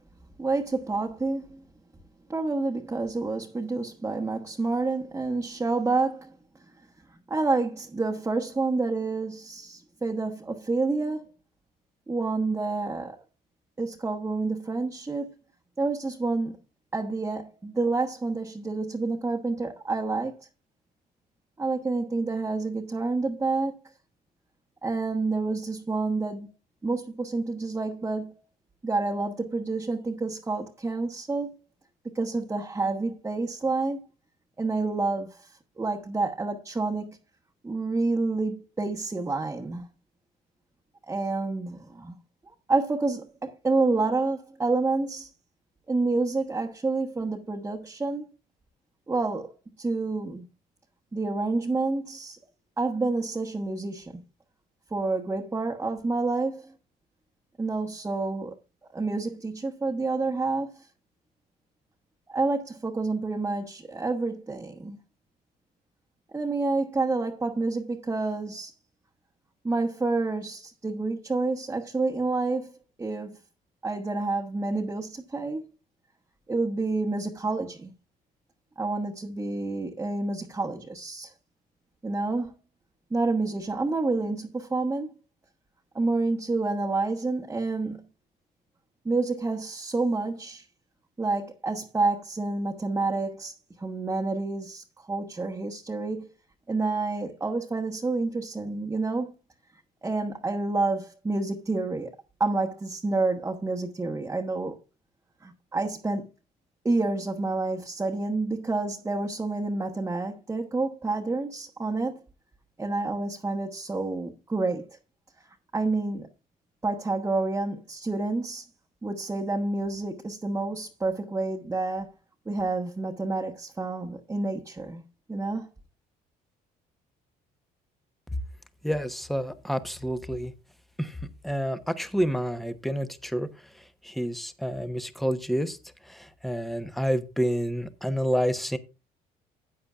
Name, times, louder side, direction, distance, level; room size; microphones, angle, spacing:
voice 1, 0.4-1.6 2.3-6.4 7.3-11.3 12.1-13.2 13.8-15.3 15.8-16.6 16.9-20.5 21.6-23.7 24.8-26.5 26.8-28.3 28.8-31.5 32.0-34.0 34.6-37.2 37.6-39.9 41.0-42.1 42.4-45.3 45.9-48.3 49.1-50.5 51.1-52.4 52.8-54.2 54.9-56.7 57.6-58.6 58.9-60.9 62.3-65.0 66.3-68.7 69.6-72.7 73.0-73.4 73.8-75.6 76.5-77.9 78.8-81.3 82.0-82.5 83.1-85.1 85.9-88.0 89.0-90.6 91.2-96.3 96.7-99.3 100.0-102.1 102.4-104.8 105.4-106.3 106.8-112.2 112.8-115.0 115.7-116.3 116.8-118.7 119.0-122.1 122.4-125.0 125.3-125.7, right 3 dB, 15° right, 1.3 m, -28 dB
voice 2, 128.8-130.5 131.0-131.2 131.4-133.5 134.0-135.8 136.1-138.8, equal, ahead, 1.1 m, -29 dB
14.0 x 8.8 x 2.5 m
cardioid pair, 110°, 17 cm